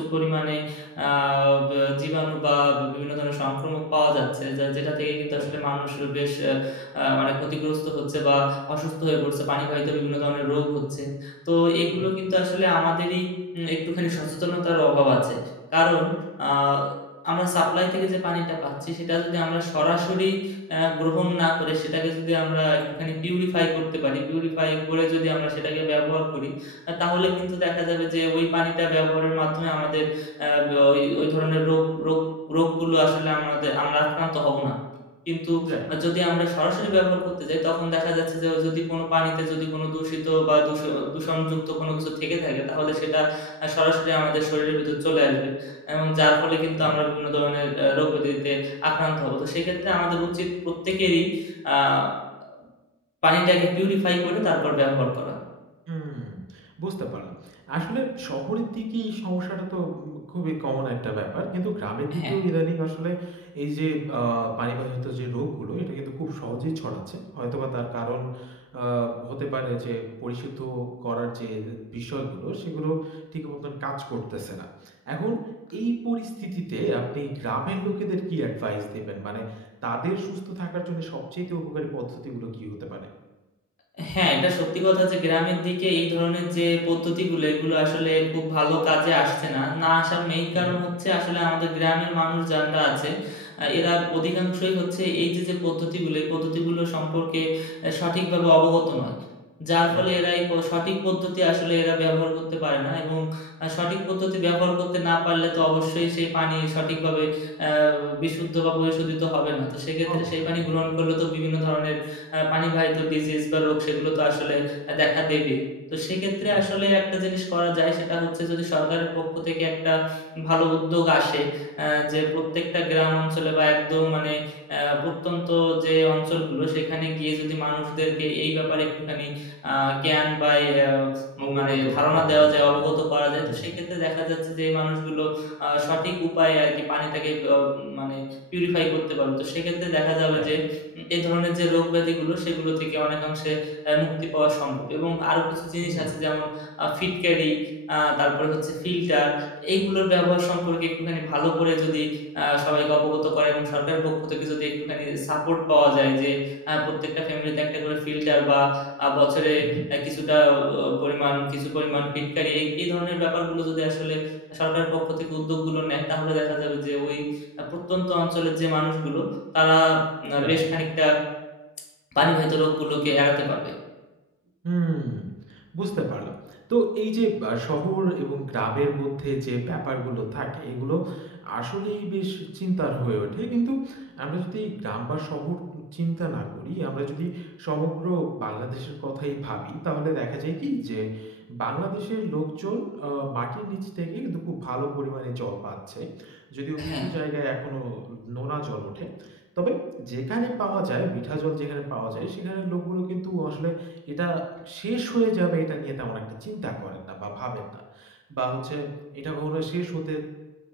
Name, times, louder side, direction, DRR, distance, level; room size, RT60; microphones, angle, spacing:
voice 1, 0.0-13.3 13.5-15.4 15.7-16.1 16.4-16.9 17.2-34.7 35.3-35.6 35.9-50.5 50.8-52.1 53.2-55.4 62.1-62.3 84.0-99.1 99.6-115.6 115.9-131.1 131.4-138.2 138.5-140.6 140.9-147.6 147.9-152.1 152.3-164.2 164.5-167.2 167.9-169.2 169.5-171.2 172.2-173.7 196.8-197.1, left 1 dB, 35° left, 0 dB, 0.5 m, -23 dB
voice 2, 55.9-75.4 75.7-83.1 90.5-90.8 99.9-100.1 110.1-110.8 116.4-116.7 131.4-132.7 133.4-133.7 140.3-140.5 145.8-146.1 159.6-159.8 170.3-170.5 174.6-199.1 199.6-208.9 209.1-210.2, right 2 dB, 60° right, 4 dB, 0.4 m, -29 dB
3.1 x 2.7 x 3.3 m, 1.1 s
head